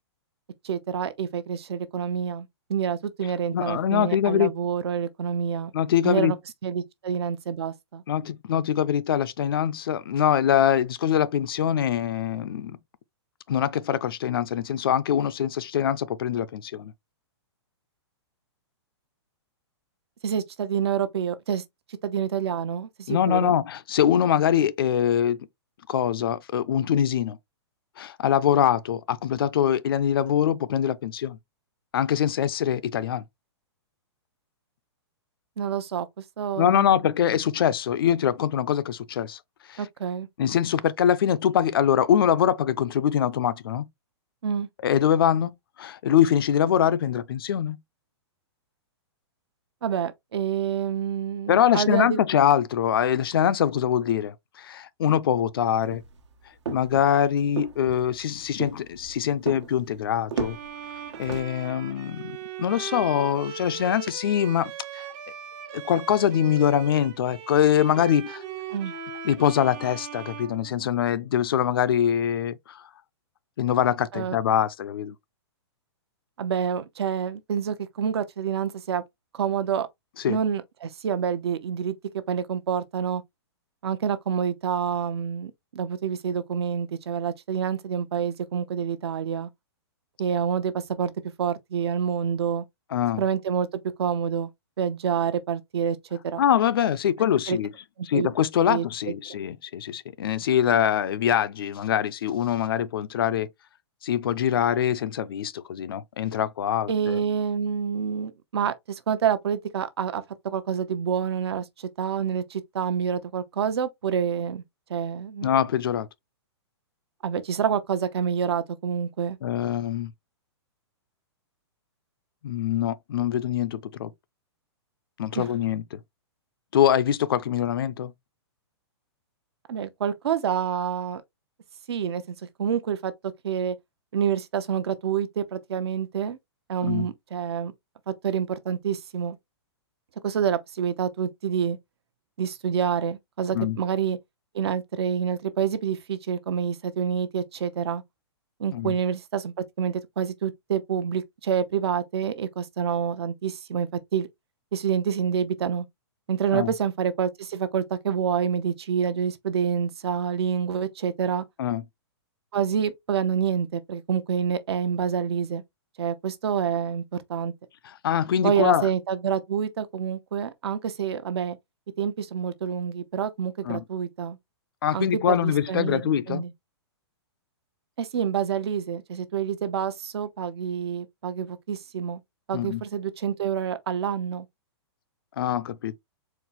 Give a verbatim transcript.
eccetera, e fai crescere l'economia. Quindi era tutto inerente alla No, no, ti fine dico la al veri lavoro e all'economia. no, ti dico la Non era una veri questione di cittadinanza e basta. no, ti no, ti dico la verità, la cittadinanza no, il il discorso della pensione, mhmm, non ha a che fare con la cittadinanza, nel senso anche uno senza cittadinanza può prendere la pensione. Se sei cittadino europeo cioè s cittadino italiano? Sei No, no, sicuro? no, se uno magari, ehm, cosa, uhm, un tunisino, ha lavorato, ha completato gli anni di lavoro, può prendere la pensione, anche senza essere italiano. Non lo so, No, no, questo no, perché è successo. Io ti racconto una cosa che è successa. okay. Nel senso, perché alla fine tu paghi allora uno lavora, paga i contributi in automatico, no, Mh. e dove vanno? E lui finisce di lavorare e prende la pensione. Vabbè, ehm, Però la al di là di cittadinanza c'è altro, ehm, la cittadinanza cosa vuol dire? Uno può votare, magari, uhm, si si sente si sente più integrato, ehm, non lo so, cioè la cittadinanza sì, ma è è qualcosa di miglioramento, ecco, e magari mh. riposa la testa, capito, nel senso non è deve solo magari rinnovare la carta d'identità Uhm, e basta, capito? vabbè, cioè penso che comunque la cittadinanza sia comodo Sì, non cioè sì vabbè i di i diritti che poi ne comportano, ma anche la comodità, mhmm, dal punto di vista dei documenti, cioè avere la cittadinanza di un paese, comunque dell'Italia, che ha uno dei passaporti più forti al mondo, ah. sicuramente è molto più comodo viaggiare, partire, eccetera. Ah vabbè, sì, quello Anche per i sì. Sì, da questo lato sì, eccetera. sì, sì, sì, sì. Ehm, sì, la viaggi, magari sì, uno magari può entrare sì, può girare senza visto così, no, entra qua, cioè Ehm, ma cioè secondo te la politica ha ha fatto qualcosa di buono nella società o nelle città, ha migliorato qualcosa oppure cioè, mhmm, no, ha peggiorato. vabbè ci sarà qualcosa che ha migliorato comunque. Ehm, no, non vedo niente purtroppo. Non trovo niente. Tu hai visto qualche miglioramento? Vabbè qualcosa sì, nel senso che comunque il fatto che le università sono gratuite praticamente è Mh. un cioè un fattore importantissimo. Cioè questo dà la possibilità a tutti di di studiare, cosa che Mh. magari in altre in altri paesi più difficili come gli Stati Uniti, eccetera, in cui Mh. le università son praticamente quasi tutte publi cioè private e costano tantissimo, infatti gli studenti si indebitano, mentre noi Ah, possiam fare qualsiasi facoltà che vuoi, medicina, giurisprudenza, lingue, eccetera, ah. quasi pagando niente, perché comunque in è in base all'I S E E, cioè questo è importante. Ah, quindi Poi la qua sanità gratuita comunque, anche se vabbè i tempi son molto lunghi, però è comunque ah. gratuita, Ah, quindi anche qua per gli l'università è stranieri, gratuita? quindi eh sì, in base all'I S E E, cioè se tu hai l'I S E E basso paghi paghi pochissimo, paghi Mh. forse duecento euro € all'anno. Ah, ho capito.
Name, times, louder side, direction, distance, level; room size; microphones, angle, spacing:
voice 1, 0.6-5.7 6.0-6.4 6.6-8.0 20.2-21.6 22.0-23.5 35.6-37.0 39.8-40.3 44.4-44.7 49.8-52.2 68.7-68.9 74.1-74.4 76.4-79.0 79.3-79.9 80.3-83.2 83.8-89.5 90.2-91.1 91.4-92.6 93.2-93.7 94.0-94.5 94.8-96.4 97.5-97.6 98.1-98.3 98.7-98.8 106.9-114.6 114.9-115.5 117.2-119.4 125.4-125.5 129.7-131.2 131.9-133.1 133.4-133.8 134.1-136.4 136.7-137.7 138.1-139.4 140.2-141.8 142.4-144.2 144.5-148.0 148.6-154.3 154.7-155.9 156.3-161.4 162.5-165.6 166.0-167.5 168.4-171.6 172.0-174.4 174.9-176.5 178.0-182.2 182.5-184.5, right 8 dB, 65° right, 0.7 m, -27 dB
voice 2, 3.5-4.5 5.7-6.3 8.1-12.8 13.5-16.9 23.1-25.5 25.9-27.4 28.0-31.4 31.9-33.2 36.6-39.4 39.7-39.8 40.4-43.8 44.8-47.8 51.5-56.0 56.7-60.6 61.2-65.1 65.7-68.4 69.2-72.8 73.6-75.1 80.2-80.4 92.9-93.2 96.4-97.7 98.0-103.5 104.0-107.2 115.4-116.1 119.4-120.1 122.4-124.1 125.2-126.0 126.7-128.1 136.8-137.1 143.5-143.8 148.7-148.9 156.5-156.7 161.6-161.8 167.8-168.9 173.7-173.8 174.8-176.5 182.5-182.8 185.4-186.0, left 9 dB, 55° left, 0.4 m, -23 dB
sound 1, 55.8-61.4, right 6 dB, 85° right, 1.2 m, -36 dB
Bowed string instrument, 60.3-71.3, right 7 dB, 20° right, 0.4 m, -40 dB
4.3 x 2.0 x 3.9 m
hypercardioid pair, 170°, 15 cm